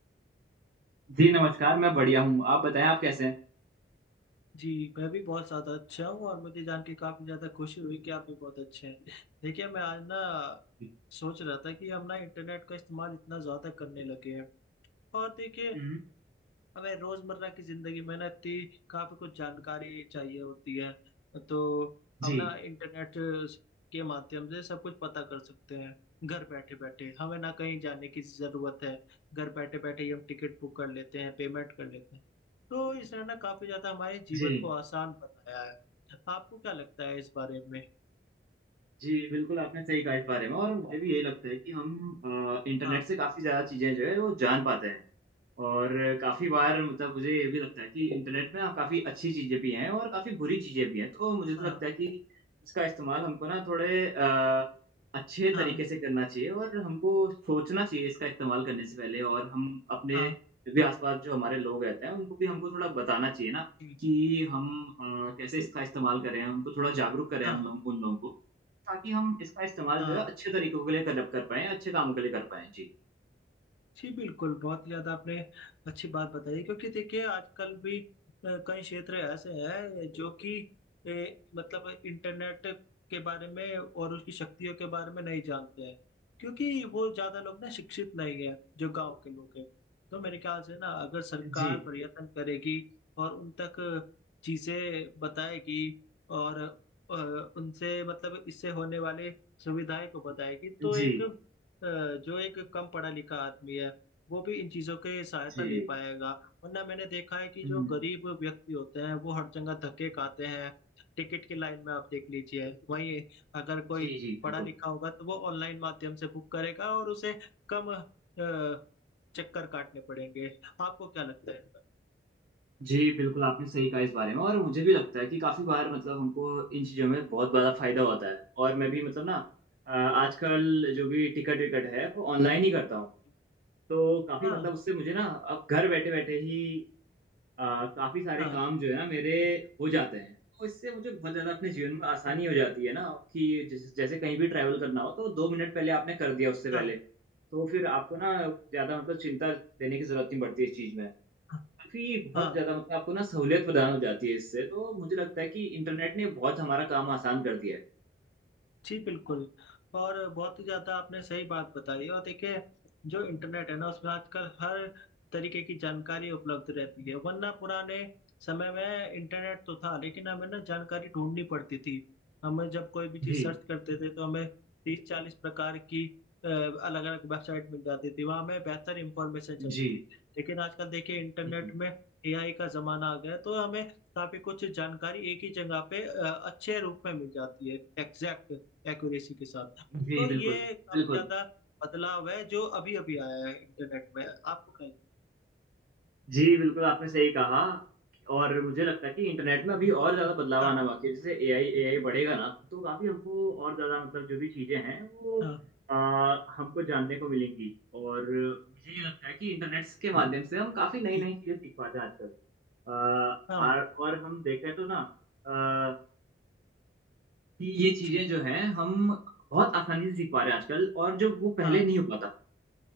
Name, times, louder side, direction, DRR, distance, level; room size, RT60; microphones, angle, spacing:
voice 1, 1.2-3.3 15.7-16.0 22.2-22.5 34.3-34.6 39.0-45.0 45.6-52.2 52.7-54.7 55.1-60.3 60.7-63.6 64.0-68.3 68.9-72.9 91.4-91.8 100.8-101.2 105.5-105.9 107.6-107.9 114.0-114.7 122.8-129.4 129.9-133.1 133.9-136.8 137.6-140.3 140.6-147.0 147.5-151.1 151.8-157.8 173.2-173.5 179.6-180.0 181.6-181.7 189.9-190.6 190.9-191.2 196.3-197.8 198.3-205.4 205.9-208.6 208.8-212.3 212.9-215.0 215.4-215.9 217.6-219.2 219.5-222.3, right 2 dB, 55° right, 2 dB, 0.4 m, -29 dB
voice 2, 4.5-10.6 11.1-14.5 15.1-15.8 16.8-20.9 21.3-21.9 22.2-23.6 23.9-25.4 25.7-25.9 26.2-29.0 29.3-32.0 32.7-35.2 35.5-35.7 36.3-37.9 42.8-43.0 51.6-51.8 55.5-55.8 60.1-60.4 63.8-64.0 67.4-67.6 70.0-70.2 74.0-78.0 78.4-80.6 81.0-82.8 83.1-85.9 86.4-89.7 90.1-92.8 93.2-94.0 94.4-95.9 96.3-96.7 97.1-99.3 99.6-101.3 101.8-103.9 104.3-106.4 106.6-110.7 111.2-114.1 114.4-118.0 118.4-118.8 119.3-121.6 134.4-134.7 138.4-138.6 142.2-142.4 146.7-146.9 151.5-151.6 152.3-152.6 158.8-162.6 163.0-165.1 165.3-168.1 168.4-172.0 172.4-174.5 174.9-176.1 176.4-179.8 180.4-181.9 182.2-183.9 184.2-188.6 188.8-189.7 190.2-191.4 191.9-194.9 200.6-200.8 205.4-205.6 211.1-211.2 213.5-213.7 218.1-218.2 221.6-221.8, left 4 dB, 80° left, 9 dB, 0.4 m, -36 dB
3.3 x 2.4 x 2.6 m, 0.42 s
head